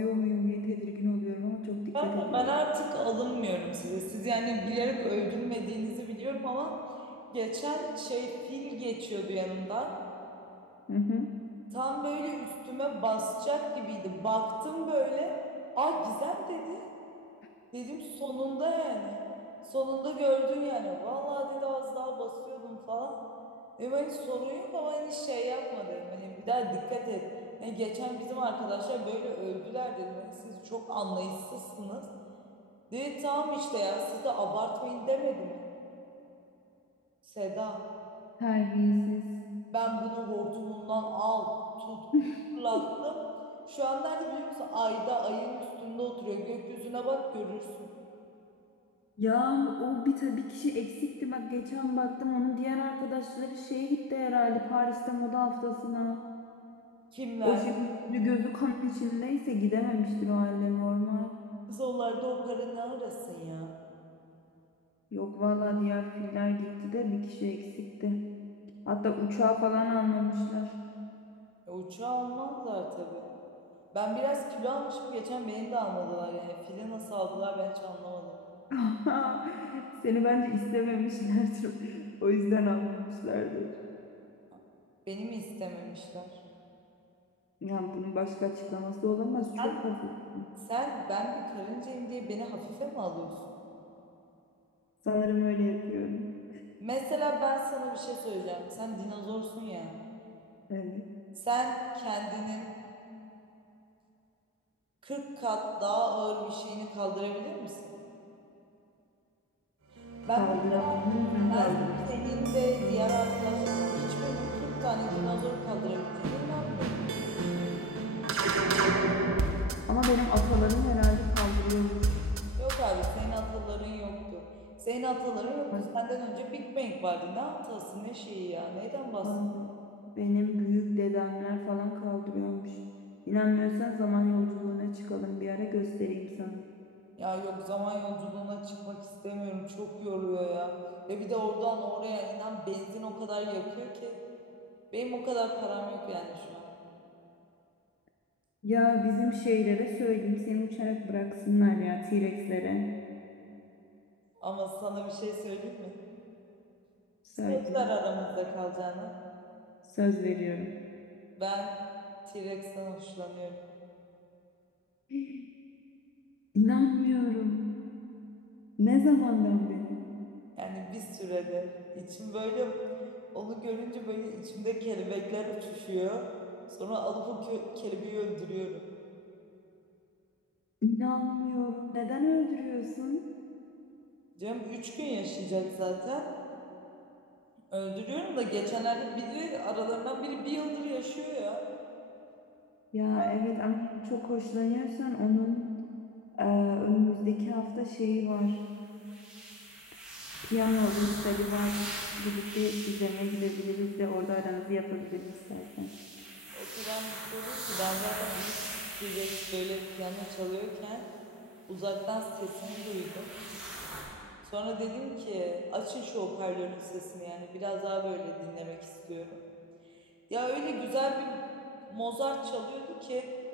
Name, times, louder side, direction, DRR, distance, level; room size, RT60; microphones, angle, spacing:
voice 1, 0.0-2.5 10.9-11.3 38.4-39.3 42.1-42.4 42.7-42.8 49.2-56.2 57.4-61.3 65.1-68.2 68.9-70.8 78.7-83.7 87.6-90.0 90.3-90.5 95.1-96.3 100.7-101.1 110.4-112.0 119.9-122.2 125.7-125.8 129.2-129.7 130.2-132.8 133.3-136.7 148.6-152.9 157.2-157.8 159.9-160.7 165.1-165.5 166.5-167.7 168.8-170.0 180.8-183.2 192.9-195.7 196.4-198.6 200.4-201.9 202.2-205.9, left 4 dB, 45° left, 6 dB, 0.3 m, -29 dB
voice 2, 1.9-6.7 7.3-10.0 11.7-15.3 15.8-16.8 17.7-19.2 19.7-23.2 23.8-27.3 27.6-32.1 32.9-35.6 37.4-37.8 39.7-41.5 41.9-42.1 42.6-43.2 43.7-47.7 57.1-57.6 61.7-63.7 71.7-73.2 73.9-78.4 85.1-86.3 89.6-89.8 90.7-93.3 96.8-99.9 101.4-102.7 105.0-107.9 110.3-111.0 111.5-111.8 112.1-117.0 122.6-124.4 124.9-129.3 137.2-140.8 141.1-144.2 144.9-146.7 154.4-155.9 157.5-159.1 161.4-161.8 162.3-163.6 170.6-172.8 173.3-176.3 176.8-178.8 184.4-186.3 187.7-191.6 193.2-193.3 206.5-208.6 209.0-211.0 211.7-213.3 214.5-218.8 219.1-219.4 220.3-221.4 221.9-223.3, right 1 dB, 25° right, 3 dB, 0.7 m, -34 dB
sound 1, 110.0-119.7 120.0-121.7 122.0-122.4 122.7-123.5, right 2 dB, 70° right, 0.6 m, -31 dB
Pururupunpun Ambient Sound, 199.1-204.5 205.2-211.0 211.7-214.0, right 1 dB, 5° right, 1.4 m, -42 dB
10.5 x 10.0 x 4.5 m, 2.9 s
head